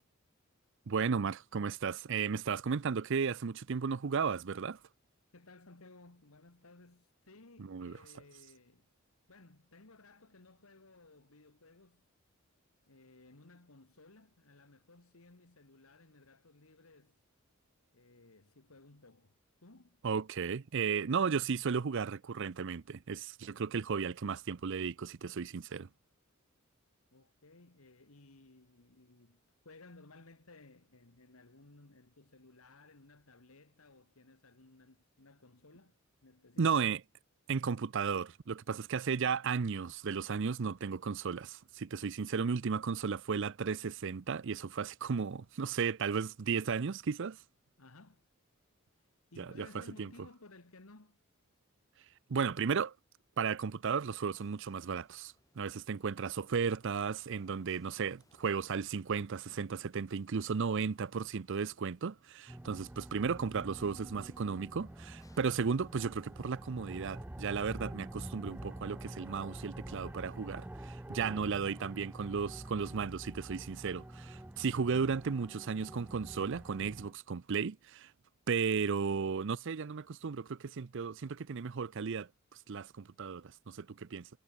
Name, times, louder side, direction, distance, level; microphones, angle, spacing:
voice 1, 0.9-4.8 7.6-8.0 20.0-25.9 36.6-37.0 37.5-47.4 49.4-50.1 52.3-52.9 53.4-78.1 78.5-82.3 82.7-84.3, right 5 dB, 60° right, 0.5 m, -34 dB
voice 2, 5.3-8.9 9.3-12.1 12.9-17.2 17.9-20.0 27.1-35.9 36.2-36.7 47.8-48.2 48.9-51.2, left 2 dB, 90° left, 2.0 m, -59 dB
sound 1, 53.8-66.8, left 2 dB, 15° left, 7.4 m, -72 dB
sound 2, 62.5-77.1, right 1 dB, 10° right, 0.4 m, -47 dB
head